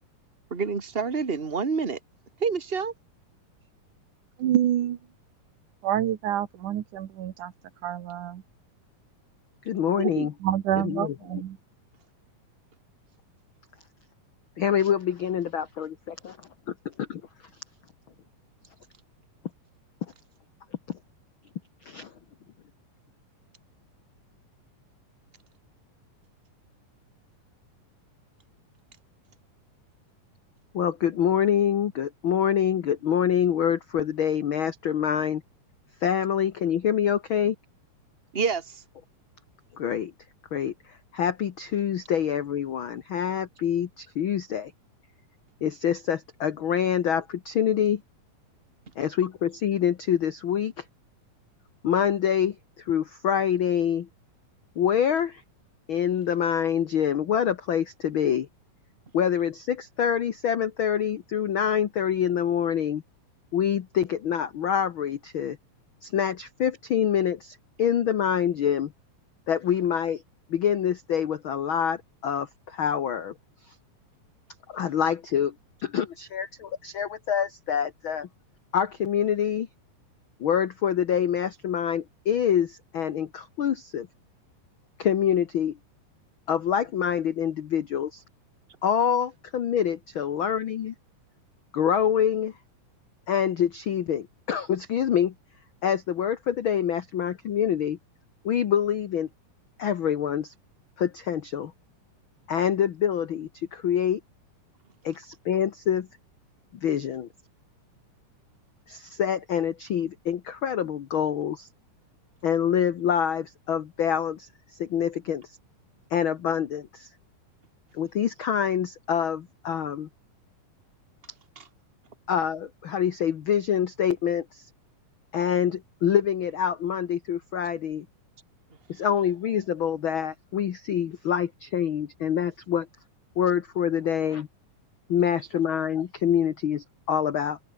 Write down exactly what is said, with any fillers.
We're getting started in one minute. Hey, Michelle. Hey, how are you, Val? Good morning, Kimberly, Doctor Carla. Good morning. Good morning. Family, we'll begin in about thirty seconds. Well, good morning, good morning, good morning. Word for the day, mastermind family. Can you hear me okay? Yes. Great, great. Happy Tuesday, everyone. Happy Tuesday. It's just such a grand opportunity as we proceed into this week, Monday through Friday. Where? In the Mind Gym. What a place to be. Whether it's six thirty, seven thirty through nine thirty in the morning, we think it not robbery to snatch fifteen minutes in the Mind Gym that we might begin this day with a lot of power. I'd like to share to share with us that uh, our community, Word for the Day Mastermind, is an inclusive community of like-minded individuals, all committed to learning, growing, and achieving. Excuse me. As the Word for the Day Mastermind community, we believe in everyone's potential and ability to create expansive visions, set and achieve incredible goals, and live lives of balance, significance, and abundance. With these kinds of, um, uh, how do you say, vision statements and living it out Monday through Friday, it's only reasonable that we see life change. And that's what Word for the Day Mastermind community is all about.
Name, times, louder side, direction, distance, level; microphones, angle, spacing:
voice 1, 0.5-2.0 2.4-2.9 38.3-38.8 121.5-121.6, right 5 dB, 25° right, 1.4 m, -27 dB
voice 2, 4.4-5.0 5.8-7.5 7.8-8.4 10.0-11.5, right 11 dB, 70° right, 2.8 m, -27 dB
voice 3, 9.6-10.3 10.8-11.4 14.6-16.4 17.0-17.2 20.9-21.0 21.8-22.1 30.7-35.4 36.0-37.5 39.7-40.1 40.5-40.7 41.1-44.7 45.6-48.0 49.0-50.8 51.8-54.1 54.8-55.4 55.9-58.5 59.1-63.0 63.5-65.6 66.0-68.9 69.5-70.2 70.5-73.3 74.7-75.5 75.8-78.3 78.7-79.7 80.4-84.1 85.0-85.8 86.5-88.2 88.8-90.9 91.7-92.5 93.3-95.3 95.8-98.0 98.4-99.3 99.8-100.5 101.0-101.7 102.5-104.2 105.0-106.1 106.8-107.3 108.9-111.7 112.4-115.6 116.1-117.1 117.9-120.1 122.3-124.7 125.3-128.1 128.9-132.9 133.4-134.5 135.1-137.6, left 9 dB, 75° left, 1.1 m, -26 dB
omnidirectional pair, 3.9 m